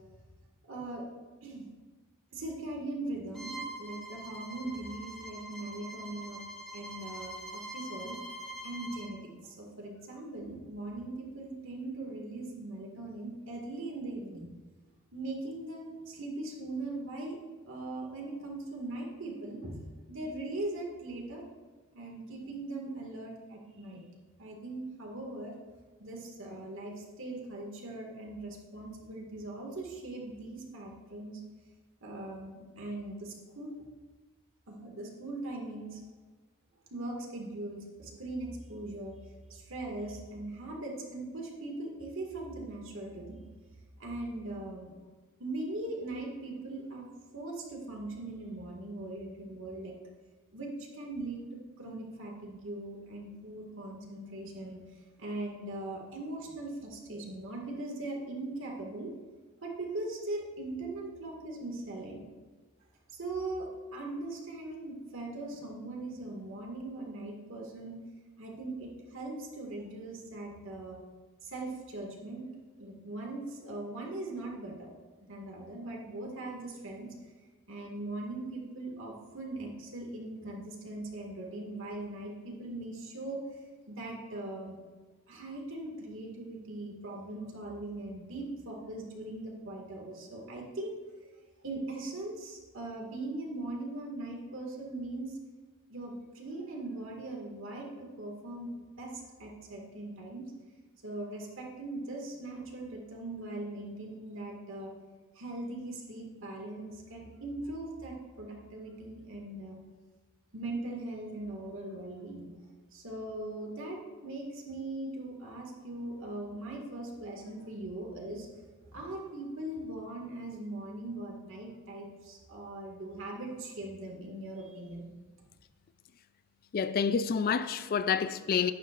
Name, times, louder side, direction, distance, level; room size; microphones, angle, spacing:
voice 1, 0.6-1.1 1.4-1.7 2.3-6.4 6.7-8.2 8.6-9.2 9.4-14.5 15.1-17.4 17.7-21.4 21.9-24.0 24.4-25.5 26.0-31.4 32.0-33.8 34.7-36.0 36.9-39.2 39.5-43.4 44.0-44.9 45.4-47.1 47.3-50.0 50.5-54.8 55.2-59.1 59.6-62.2 63.1-68.0 68.4-71.0 71.4-72.5 72.8-74.9 75.2-77.1 77.7-83.4 83.9-84.7 85.3-90.9 91.2-91.4 91.6-95.4 95.9-98.7 99.0-99.1 99.4-100.4 101.0-104.9 105.3-109.8 110.5-112.5 112.9-118.5 118.9-125.1, right 2 dB, 65° right, 2.0 m, -40 dB
Bowed string instrument, 3.3-9.1, right 1 dB, ahead, 1.0 m, -44 dB
voice 2, 126.7-128.7, left 6 dB, 45° left, 0.4 m, -28 dB
11.0 x 10.5 x 2.5 m
head